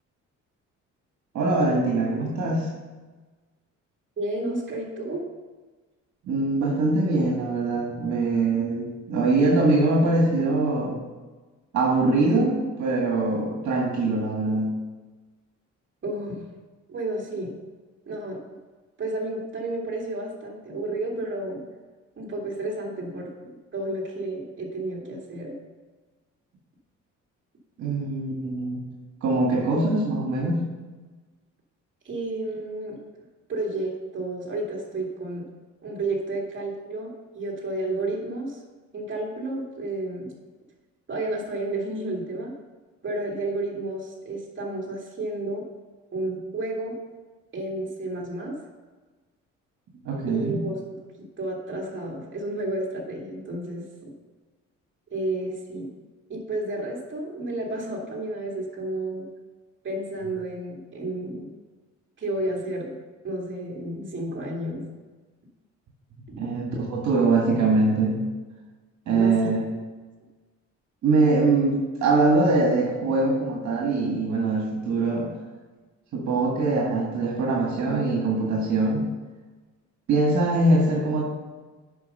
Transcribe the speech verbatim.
Hola Valentina, ¿cómo estás? Bien, Oscar, ¿y tú? Mm, Bastante bien, la verdad. Me... Hoy el domingo me ha parecido aburrido, pero tranquilo, la verdad. Uh, bueno, sí, no, pues a mí también me pareció bastante aburrido, pero un poco estresante por todo lo que he tenido que hacer. Mm, ¿Cómo qué cosas, más o menos? Em, Proyectos, ahorita estoy con un proyecto de cálculo y otro de algoritmos. En cálculo, em, todavía no está bien definido el tema, pero el de algoritmos estamos haciendo un juego en C++ Ok. y vamos un poquito atrasados. Es un juego de estrategia, entonces eh, sí. Y pues de resto me la he pasado también a veces como pensando en, en qué voy a hacer, no sé, en cinco años. En tu futuro, básicamente. Básicamente. Eh, me, mm, Hablando de, de juegos como tal y, y bueno, del futuro, supongo que ajá, estudias programación y computación. ¿Piensas ejercer como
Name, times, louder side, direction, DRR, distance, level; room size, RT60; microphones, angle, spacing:
voice 1, 1.3-2.7 6.2-11.0 11.7-14.7 27.8-28.8 29.2-30.6 50.0-50.6 66.3-68.2 69.1-69.6 71.0-75.3 76.1-79.0 80.1-81.2, right 2 dB, 65° right, -2 dB, 1.9 m, -23 dB
voice 2, 4.2-5.2 16.0-16.5 16.9-17.5 18.1-18.4 19.0-21.6 22.2-25.6 32.0-33.0 33.5-35.4 35.8-38.6 38.9-40.3 41.1-42.5 43.0-45.6 46.1-46.9 47.5-48.6 50.3-50.8 51.4-54.1 55.1-55.9 56.3-59.3 59.8-61.5 62.2-63.0 63.2-64.9 69.1-69.5, right 2 dB, 40° right, -2 dB, 2.7 m, -31 dB
8.2 x 5.7 x 5.5 m, 1.3 s
cardioid pair, 90°, 30 cm